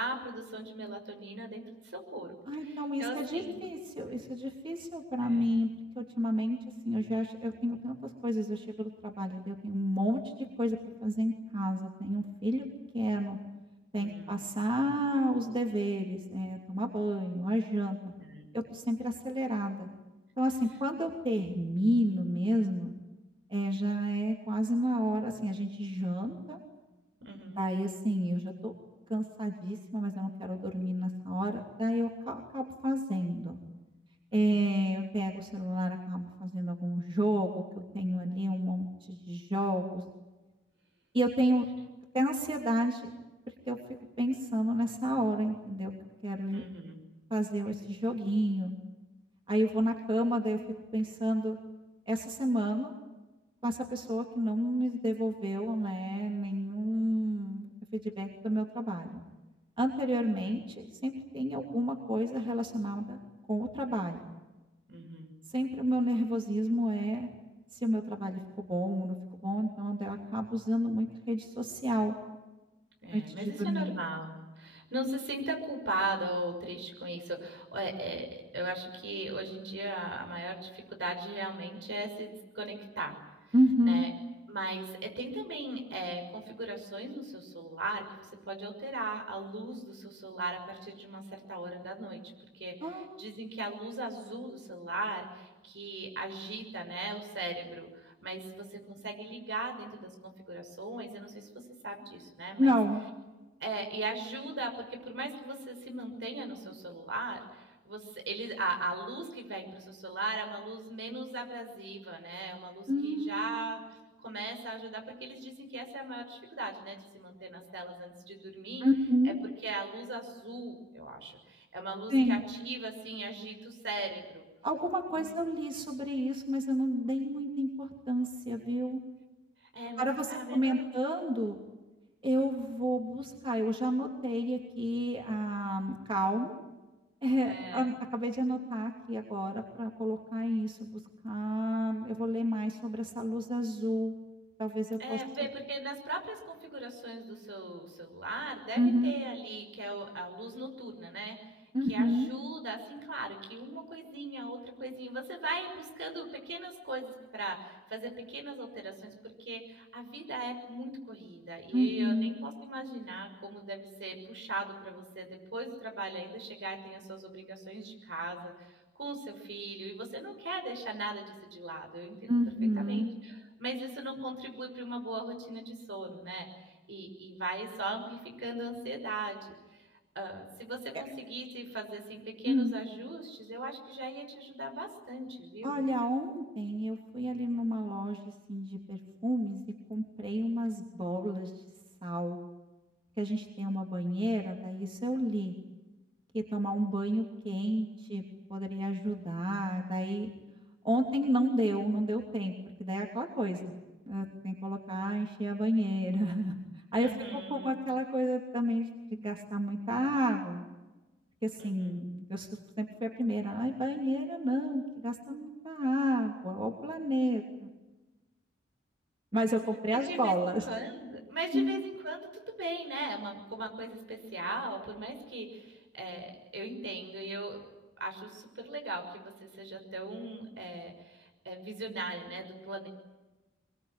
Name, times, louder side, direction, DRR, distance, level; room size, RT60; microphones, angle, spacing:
voice 1, 0.0-2.3 2.6-3.6 5.2-5.5 13.9-14.4 18.2-18.5 27.2-27.6 34.3-34.6 46.5-47.0 64.9-65.3 73.0-83.2 83.8-84.1 84.5-91.2 91.5-92.2 92.5-100.1 100.5-101.5 101.8-102.7 103.6-118.8 119.6-124.4 125.1-125.3 129.7-130.9 137.4-137.9 145.0-151.4 151.9-172.4 172.8-179.9 180.1-185.8 207.0-207.7 211.6-212.1 219.9-227.6 228.0-232.9, right 2 dB, 80° right, 6 dB, 6.3 m, -39 dB
voice 2, 2.5-5.7 5.9-6.6 6.8-8.0 8.2-10.2 10.6-12.6 12.9-13.4 13.9-18.0 18.5-19.9 20.4-22.9 23.5-26.6 27.6-28.7 29.1-33.6 34.3-37.6 37.9-40.0 41.1-41.7 42.1-43.1 43.7-43.8 44.2-45.9 46.2-46.6 47.3-48.7 49.5-50.6 50.9-51.6 52.1-52.9 53.6-59.2 59.8-63.2 63.5-64.2 65.5-67.3 67.8-72.1 73.1-73.9 83.5-84.1 92.8-93.2 102.6-103.0 112.9-113.6 118.8-119.4 122.1-122.4 124.6-129.0 130.0-131.6 132.2-136.6 137.2-144.1 144.6-145.2 148.8-149.1 151.7-152.3 161.7-162.4 172.3-173.1 182.5-182.7 185.6-188.2 188.5-189.6 189.9-191.5 192.0-192.4 193.2-195.5 196.3-198.2 198.5-200.3 200.8-202.5 202.8-203.7 204.1-206.5 206.9-210.6 211.4-212.5 212.8-217.7 219.3-220.6 221.5-221.7, equal, 30° right, 2 dB, 3.0 m, -31 dB
24.5 x 23.0 x 10.0 m, 1.1 s
head